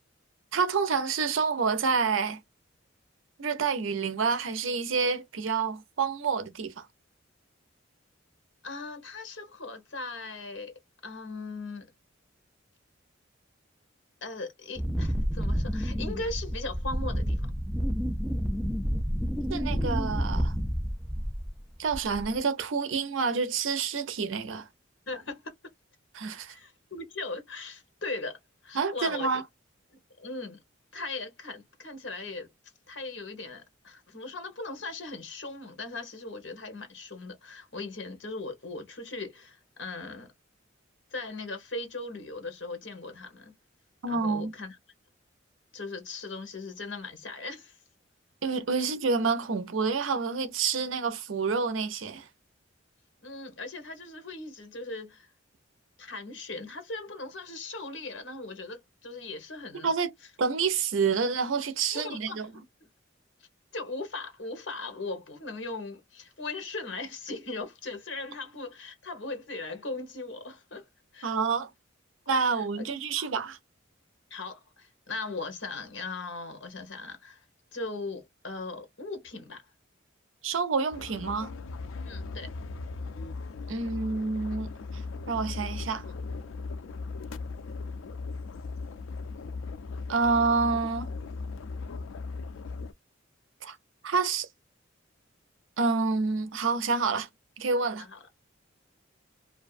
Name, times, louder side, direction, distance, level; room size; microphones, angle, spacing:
voice 1, 0.5-2.4 3.4-6.9 19.5-20.5 21.8-24.7 26.1-26.5 28.7-29.4 44.0-44.5 48.4-52.3 59.8-60.1 60.4-62.5 71.2-71.7 72.3-73.6 80.4-81.5 83.7-84.7 85.3-86.1 90.1-91.1 93.6-93.8 94.0-94.5 95.8-97.3 97.6-98.1, right 5 dB, 85° right, 0.6 m, -28 dB
voice 2, 8.6-10.7 11.0-11.9 14.2-17.5 25.1-25.5 26.5-28.4 28.6-29.4 30.2-30.6 30.9-32.5 32.9-40.3 41.1-43.5 44.1-44.8 45.7-47.8 53.2-55.3 56.0-59.9 61.9-62.5 62.8-62.9 63.7-70.8 71.1-71.4 72.5-73.3 74.3-77.4 77.7-79.6 82.0-82.5 98.0-98.2, left 3 dB, 65° left, 1.0 m, -39 dB
Wind, 14.7-21.6 21.9-22.4, equal, ahead, 0.4 m, -29 dB
sound 1, 80.9-92.9, left 4 dB, 90° left, 0.4 m, -38 dB
2.6 x 2.2 x 2.4 m
head